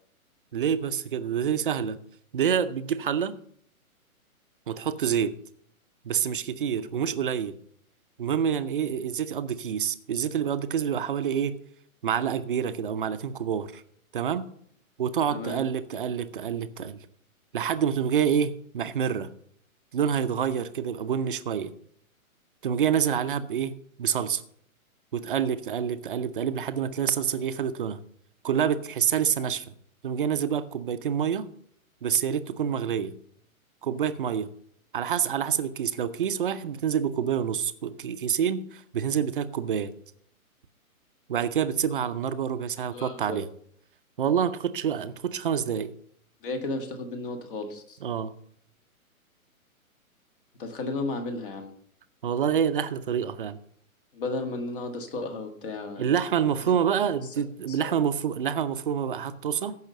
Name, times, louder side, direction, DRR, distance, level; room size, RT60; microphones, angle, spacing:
voice 1, 0.5-2.0 2.3-3.4 4.7-5.3 6.0-7.6 8.2-11.6 12.0-13.8 14.1-14.5 15.0-17.0 17.5-19.3 19.9-21.7 22.6-24.4 25.1-28.0 28.4-29.6 30.0-31.5 32.0-33.1 33.8-34.5 34.9-39.9 41.3-43.5 44.2-45.9 48.0-48.4 52.2-53.6 56.0-59.8, right 8 dB, 40° right, 10 dB, 0.6 m, -27 dB
voice 2, 15.3-15.6 42.9-43.4 46.4-48.0 50.6-51.7 54.1-56.1 56.6-56.7 57.2-57.3 57.7-57.9, left 2 dB, 35° left, 6 dB, 1.7 m, -34 dB
15.0 x 5.8 x 5.2 m, 0.64 s
hypercardioid pair, 165°, 43 cm